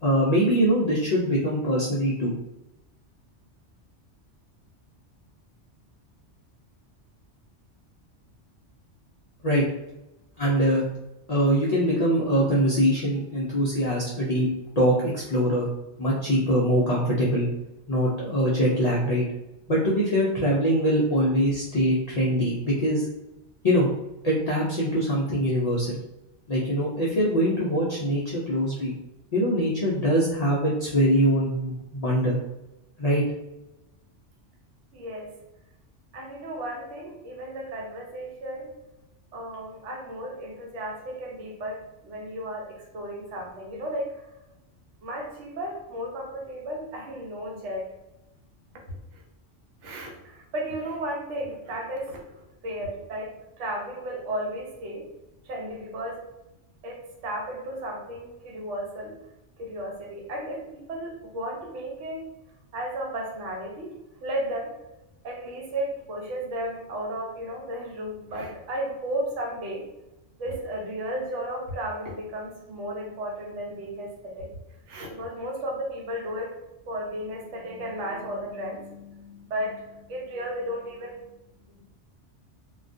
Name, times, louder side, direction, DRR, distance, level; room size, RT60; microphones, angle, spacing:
voice 1, 0.0-2.3 9.4-9.6 10.4-10.8 11.3-14.5 14.8-15.7 16.0-17.5 17.9-19.2 19.7-23.1 23.6-23.9 24.2-26.0 26.5-28.9 29.3-32.4 33.0-33.2, equal, 65° left, -5 dB, 0.4 m, -23 dB
voice 2, 34.9-35.3 36.1-38.7 39.3-44.1 45.0-47.9 49.1-49.2 49.8-52.2 52.6-55.1 55.4-56.2 56.8-59.2 59.6-62.3 62.7-64.7 65.2-69.9 70.4-74.5 74.9-76.6 76.9-81.8, right 1 dB, 80° right, -1 dB, 1.0 m, -34 dB
2.3 x 2.2 x 2.5 m, 0.94 s
omnidirectional pair, 1.2 m